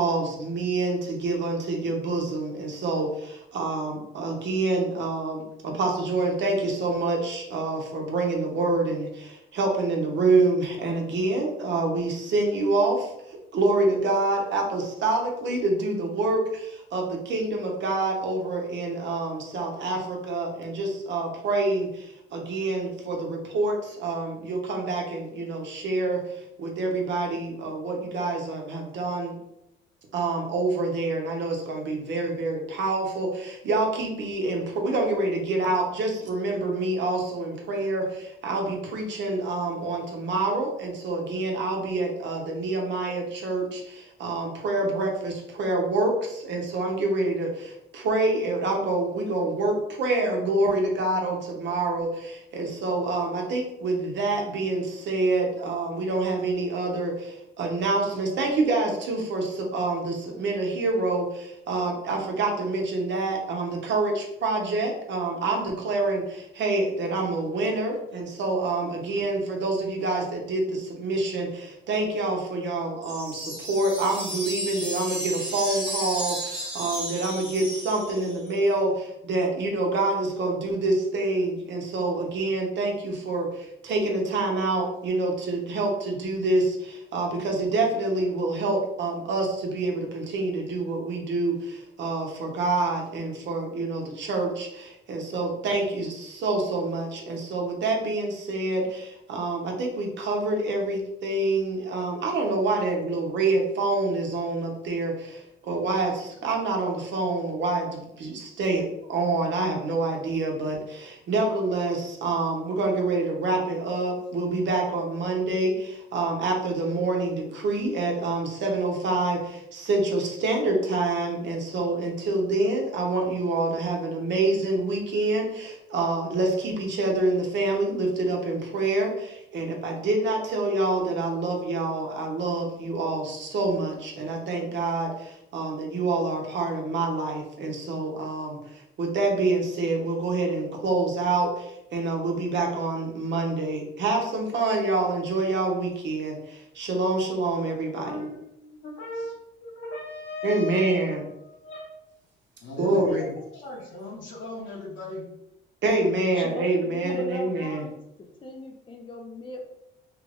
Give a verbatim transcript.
cause men to give unto your bosom. And so, um, again, um, Apostle Jordan, thank you so much uh, for bringing the word and helping in the room. And again, uh, we send you off, glory to God, apostolically to do the work of the kingdom of God over in um, South Africa, and just uh, praying again for the reports. Um, you'll come back and, you know, share with everybody uh, what you guys uh, have done um, over there. And I know it's going to be very, very powerful. Y'all keep me in, we're going to get ready to get out. Just remember me also in prayer. I'll be preaching um, on tomorrow. And so again, I'll be at uh, the Nehemiah Church um, prayer breakfast, prayer works. And so I'm getting ready to pray, and I'm going, we're going to work prayer, glory to God, on tomorrow. And so um, I think with that being said, um, we don't have any other announcements. Thank you guys too for um, the Submit a Hero. Um, I forgot to mention that um, the Courage Project. Um, I'm declaring, hey, that I'm a winner. And so um, again, for those of you guys that did the submission, thank y'all for y'all um, support. I'm believing that I'm gonna get a phone call, um, that I'm gonna get something in the mail, that, you know, God is gonna do this thing. And so again, thank you for taking the time out, you know, to help to do this. Uh, because it definitely will help um, us to be able to continue to do what we do uh, for God and for, you know, the church. And so thank you so, so much. And so with that being said, um, I think we covered everything. Um, I don't know why that little red phone is on up there, or why it's, I'm not on the phone, or why it stay on. I have no idea, but nevertheless, um, we're going to get ready to wrap it up. We'll be back on Monday um, after the morning decree at um, seven oh five Central Standard Time. And so until then, I want you all to have an amazing weekend. Uh, let's keep each other in the family lifted up in prayer. And if I did not tell y'all that I love y'all, I love you all so much. And I thank God um, that you all are a part of my life. And so um, with that being said, we'll go ahead and close out, and uh, we'll be back on Monday. Have some fun, y'all. Enjoy y'all weekend. Shalom, shalom, everybody. Amen. Glory. Shalom, shalom, everybody. Amen, amen, and amen. Continue in your midst.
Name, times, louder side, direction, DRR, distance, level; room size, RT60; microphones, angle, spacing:
voice 1, 0.0-29.4 30.1-148.1 150.4-151.2 152.8-153.2 155.8-157.9, right 2 dB, 65° right, 1 dB, 0.8 m, -27 dB
sound 1, 73.0-78.5, right 1 dB, 5° right, 1.2 m, -33 dB
voice 2, 147.9-148.3 148.6-149.3 149.6-151.9 152.6-153.3 153.5-155.3, left 3 dB, 70° left, -4 dB, 1.1 m, -36 dB
voice 3, 156.3-156.7 156.9-157.9 158.2-159.6, left 2 dB, 25° left, 2 dB, 0.5 m, -38 dB
3.0 x 2.4 x 3.4 m, 0.84 s
cardioid pair, 90°, 20 cm